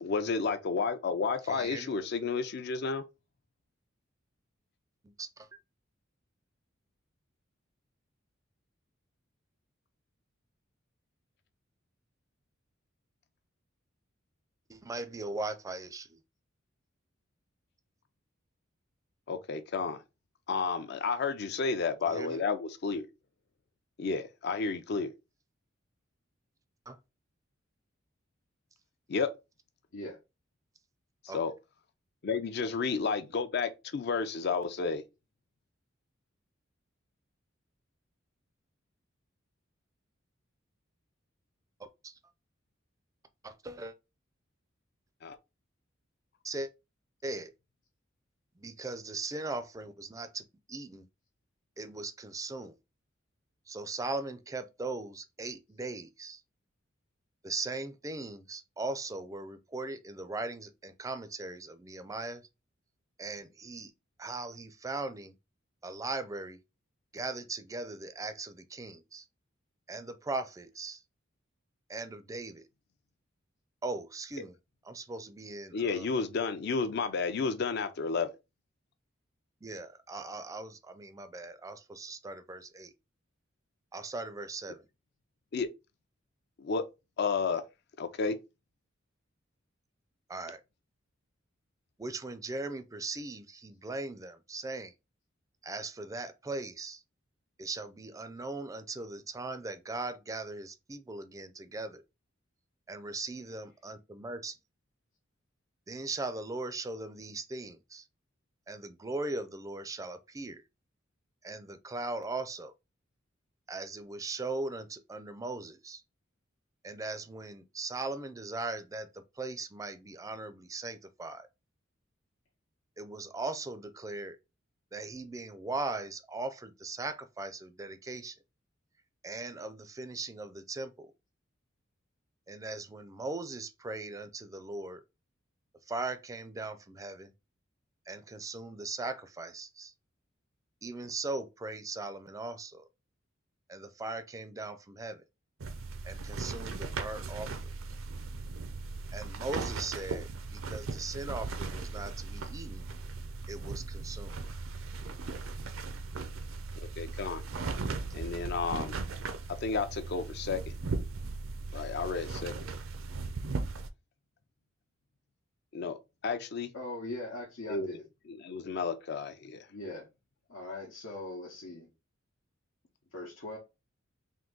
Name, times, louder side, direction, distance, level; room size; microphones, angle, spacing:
voice 1, 0.0-3.0 19.3-20.0 20.5-23.1 24.0-25.1 29.1-29.3 31.3-31.5 32.2-35.0 45.2-45.4 75.7-78.3 85.5-85.7 86.6-86.8 87.2-87.6 88.0-88.4 156.8-157.4 158.1-159.0 159.6-160.6 161.7-162.5 165.7-165.9 166.2-166.7 167.7-167.9 168.3-169.7, left 4 dB, 55° left, 0.5 m, -31 dB
voice 2, 1.5-1.9 5.0-5.5 14.7-16.1 22.1-22.4 26.9-27.0 31.3-31.4 41.8-42.1 43.4-43.9 46.4-46.7 47.2-47.5 48.6-51.0 51.8-52.7 53.7-56.4 57.4-62.4 63.2-63.9 64.2-65.3 65.8-66.6 67.1-69.2 69.9-71.0 71.9-72.6 73.8-74.5 74.9-76.1 79.6-82.9 83.9-84.8 90.3-90.6 92.0-94.9 95.6-97.0 97.6-102.0 102.9-104.6 105.9-108.0 108.7-110.6 111.4-112.7 113.7-116.0 116.8-119.1 119.4-121.5 123.0-124.4 124.9-128.3 129.2-131.1 132.5-135.0 135.9-137.3 138.1-139.9 140.8-142.8 143.7-145.2 146.0-147.5 149.1-152.9 153.5-154.4, right 2 dB, 15° right, 0.4 m, -39 dB
sound 1, 145.6-163.9, right 3 dB, 85° right, 0.5 m, -38 dB
voice 3, 166.7-168.0 169.7-170.1 170.5-171.9 173.1-173.6, left 2 dB, 85° left, 1.0 m, -40 dB
3.7 x 2.6 x 3.7 m
head